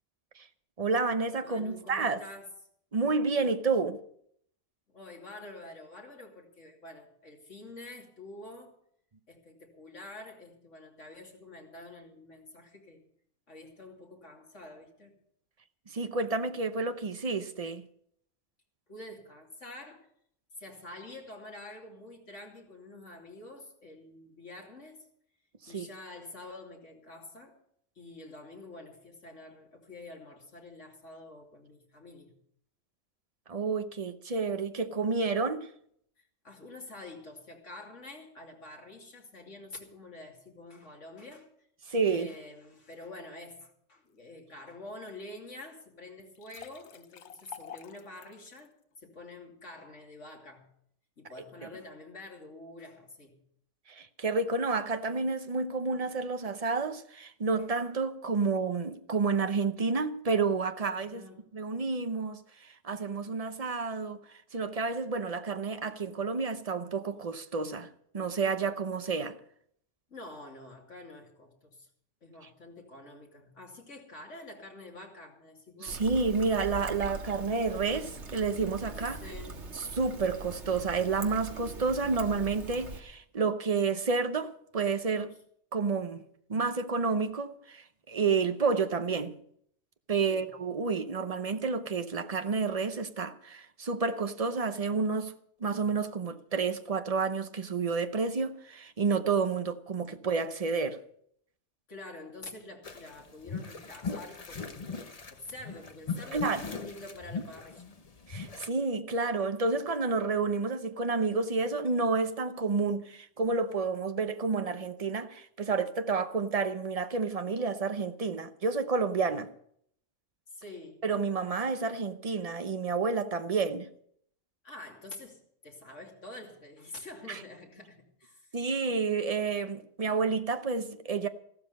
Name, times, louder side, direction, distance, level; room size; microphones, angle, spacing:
voice 1, 0.8-2.2 2.9-4.0 15.9-17.8 25.6-25.9 33.5-35.7 41.9-42.3 53.9-61.2 61.5-64.2 64.5-67.9 68.1-69.4 75.8-79.2 79.7-85.3 85.7-86.2 86.5-89.3 90.1-95.3 95.6-101.0 106.3-106.6 108.3-119.5 121.0-123.9 127.3-127.4 128.5-131.3, right 4 dB, 35° right, 0.8 m, -30 dB
voice 2, 1.4-2.5 4.9-8.8 9.3-13.0 13.5-15.1 18.9-20.1 20.6-25.0 25.7-27.6 27.9-32.3 36.2-41.5 42.1-50.7 51.2-53.4 61.0-61.4 70.1-71.9 72.2-76.0 79.2-79.7 90.3-90.5 101.9-105.0 105.3-107.8 108.5-108.6 120.5-121.0 124.6-128.5, left 2 dB, 85° left, 3.2 m, -47 dB
sound 1, 46.2-48.7, left 8 dB, 70° left, 1.0 m, -48 dB
Trickle dribble, 75.9-83.0, right 2 dB, 70° right, 1.9 m, -42 dB
sound 2, 102.8-108.7, left 4 dB, 35° left, 1.0 m, -39 dB
14.5 x 12.5 x 5.4 m
omnidirectional pair, 1.2 m